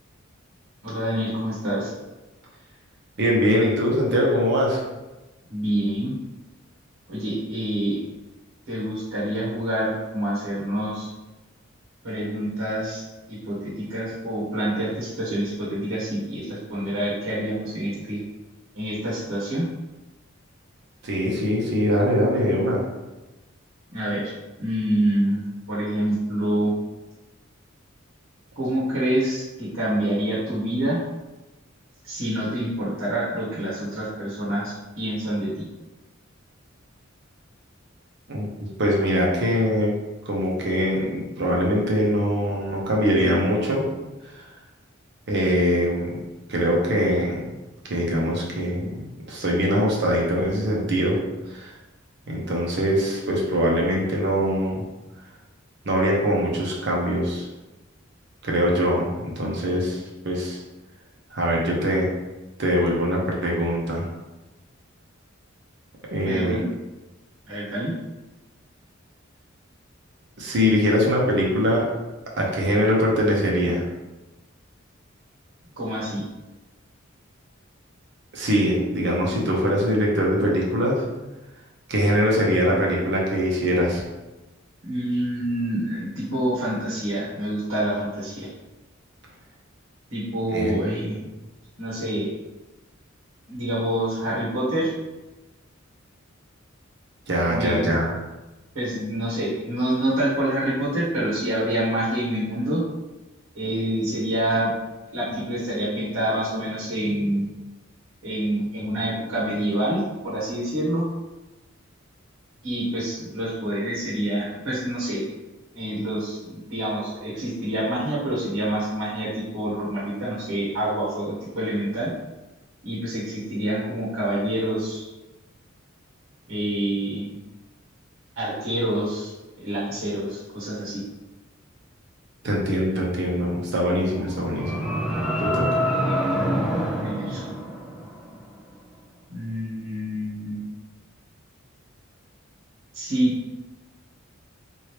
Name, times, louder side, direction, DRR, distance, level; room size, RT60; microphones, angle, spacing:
voice 1, 0.8-1.9 5.5-6.1 7.1-8.0 8.7-11.1 12.0-13.0 13.3-18.2 18.7-19.7 23.9-24.3 24.6-25.4 25.7-26.7 28.6-31.0 32.0-35.6 66.2-66.6 67.5-67.9 75.8-76.2 84.8-88.5 90.1-91.2 91.8-92.3 93.5-94.9 97.5-97.8 98.7-102.8 103.5-104.7 105.1-107.5 108.2-111.0 112.6-115.2 115.7-122.1 122.8-125.1 126.5-127.3 128.4-129.3 129.6-131.0 136.8-137.4 139.3-140.6 142.9-143.3, right 1 dB, 80° right, -8 dB, 1.1 m, -27 dB
voice 2, 3.2-4.8 21.0-22.8 38.3-38.5 38.8-40.0 40.3-43.8 45.3-46.2 46.5-47.5 47.9-49.0 49.3-51.2 51.5-51.7 52.3-54.8 55.9-57.5 58.4-60.0 60.2-60.6 61.3-62.1 62.6-64.1 66.1-66.6 70.4-71.9 72.4-73.8 78.3-81.0 81.9-84.0 90.5-90.7 97.3-98.1 132.4-134.9 135.4-135.8, equal, 60° right, -3 dB, 0.8 m, -22 dB
sound 1, 134.1-138.3, equal, ahead, 0.4 m, -26 dB
2.9 x 2.7 x 3.2 m, 1.1 s
head